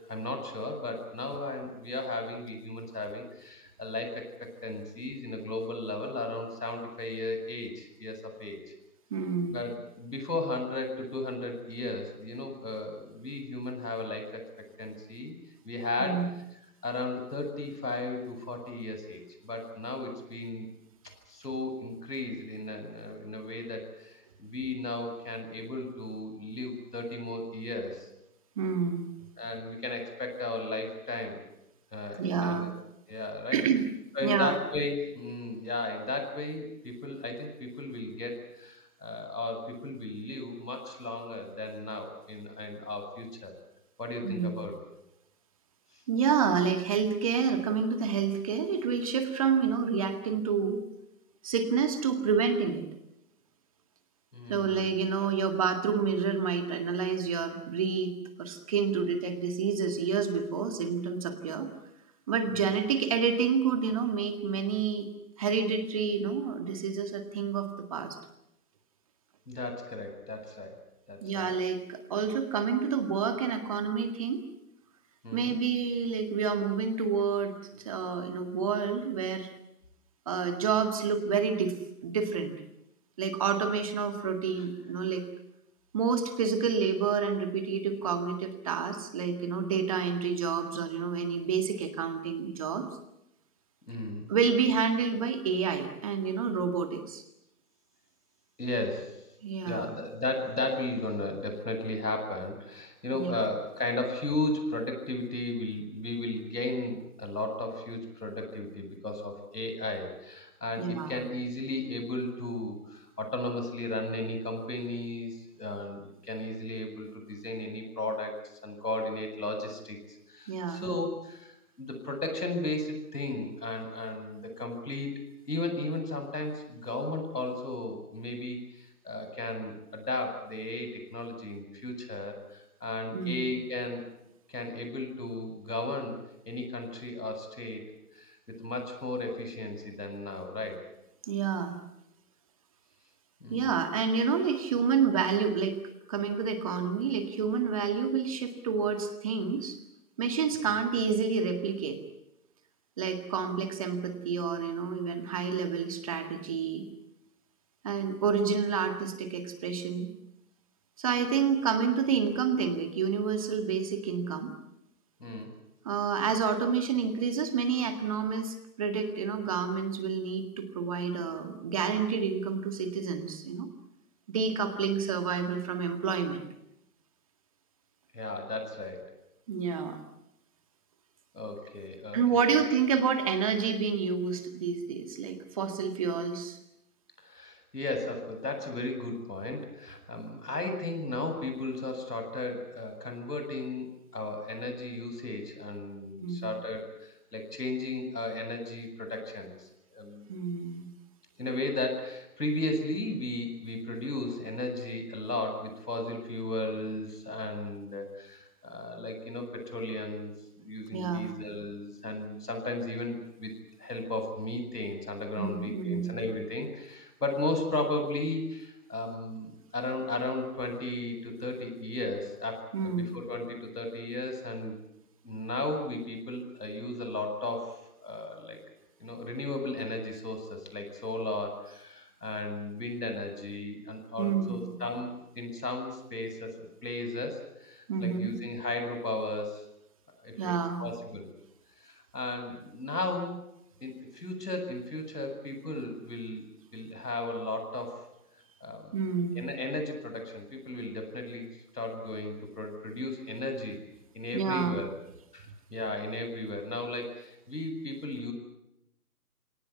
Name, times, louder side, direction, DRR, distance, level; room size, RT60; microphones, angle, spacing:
voice 1, 0.1-8.7 9.5-14.4 14.8-15.3 15.6-16.2 16.8-20.7 21.3-28.1 29.4-31.4 31.9-32.8 33.1-33.6 34.1-43.5 44.0-44.9 45.9-46.0 54.3-54.9 62.5-62.7 69.5-70.8 71.1-71.5 75.2-75.5 84.6-84.7 93.9-94.3 98.6-99.3 99.6-125.1 125.5-134.0 134.5-136.2 136.5-137.8 138.1-140.8 143.4-143.7 150.6-150.7 165.2-165.5 178.1-179.0 181.3-182.6 187.2-193.9 194.1-200.3 201.4-213.5 213.8-224.8 225.2-228.6 229.0-239.7 240.2-240.5 240.8-241.3 241.8-243.4 243.8-246.5 246.7-248.1 248.6-249.0 249.3-253.8 254.1-254.9 255.3-258.3, left 2 dB, 85° left, 6 dB, 7.9 m, -35 dB
voice 2, 9.1-9.6 16.0-16.2 28.6-29.1 32.2-32.7 33.5-33.9 34.2-34.6 44.2-44.5 46.1-50.8 51.4-52.9 54.5-58.1 58.4-61.7 62.3-65.1 65.4-68.2 71.2-74.4 75.3-79.5 80.3-81.7 82.0-82.5 83.2-85.2 85.9-92.9 94.3-97.2 99.4-99.9 103.1-103.3 110.8-111.1 120.5-120.9 133.1-133.5 141.3-141.8 143.5-145.8 146.1-149.8 150.2-152.0 153.0-156.8 157.8-160.1 161.0-164.5 165.9-173.7 174.3-176.4 179.5-180.0 182.1-186.6 196.2-196.5 200.3-200.9 210.9-211.3 215.4-216.1 222.7-223.2 234.2-234.7 237.9-238.3 240.4-240.8 248.9-249.4 254.3-254.7, right 6 dB, 25° right, 7 dB, 1.9 m, -29 dB
27.0 x 18.5 x 9.7 m, 0.83 s
figure-of-eight pair, 160°, 45 cm